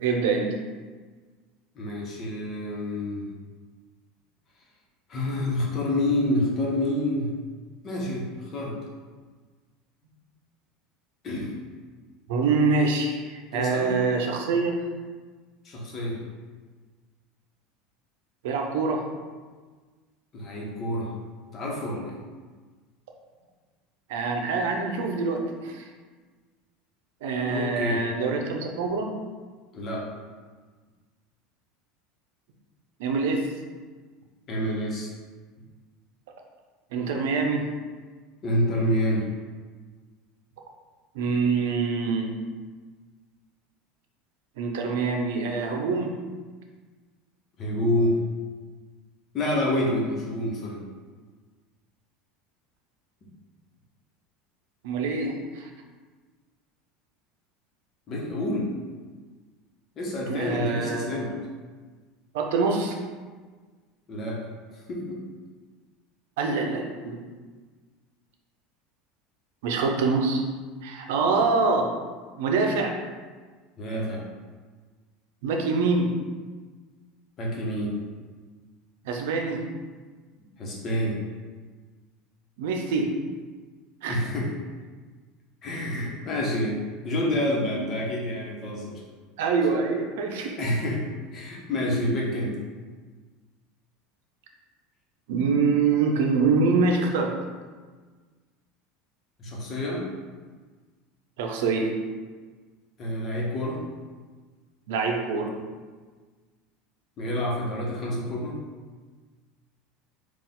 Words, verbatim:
ابدأ انت. ماشي. أم، نختار مين نختار مين. ماشي، اخترت. مم، ماشي. اسأل. آه شخصية. شخصية. بيلعب كورة. لعيب كورة. تعرفه ولا ايه؟ هنح- هنشوف دلوقتي. اوكي. آه دوريات خمسة كبرى. لا. ام ال اس. ام ال اس. انتر ميامي. انتر ميامي. مم، انتر ميامي آه هجوم. هجوم. لا لا، ويت ويت، مش هجوم، سوري. امال ايه؟ بيت اقول. اسأل تاني، انت لسه آه سائل. خط نص. لا. لا لا، مش خط نص. اه مدافع. دافع. باك يمين. باك يمين. اسباني. اسباني. ميسي. ماشي، جوردي ألبا، انت اكيد يعني بتهزر. ايوه ايوه ايوه. ماشي، بك انت. ممكن نقول مين؟ ماشي اخترت. شخصية. شخصية. آه، لعيب كورة. لعيب كورة. بيلعب في الدوريات الخمسة الكبرى.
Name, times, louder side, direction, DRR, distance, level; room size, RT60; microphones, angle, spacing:
voice 1, 0.0-0.5 12.3-14.8 18.4-19.0 24.1-25.9 27.2-29.1 33.0-33.5 36.9-37.6 41.1-42.3 44.6-46.1 54.8-55.7 60.3-61.2 62.3-63.0 66.4-67.2 69.6-70.4 70.8-71.9 72.4-72.9 75.4-76.1 79.0-79.7 82.6-83.1 84.0-84.2 89.4-90.5 95.3-97.3 101.4-101.9 104.9-105.5, right 4 dB, 80° right, 2 dB, 0.6 m, -25 dB
voice 2, 1.8-3.3 5.1-7.3 7.8-8.8 11.2-11.5 13.5-13.9 15.6-16.2 20.3-21.1 21.5-22.1 27.5-28.0 29.7-30.1 34.5-35.1 38.4-39.3 47.6-48.1 49.3-50.8 58.1-58.7 60.0-61.3 64.1-64.4 64.9-65.2 73.8-74.2 77.4-78.0 80.6-81.2 84.1-84.5 85.6-86.8 87.0-89.0 90.6-91.0 91.3-92.6 99.4-100.1 103.0-103.8 107.2-108.6, left 1 dB, 40° left, -3 dB, 1.1 m, -28 dB
4.2 x 2.4 x 3.7 m, 1.4 s
supercardioid pair, 120°, 0 cm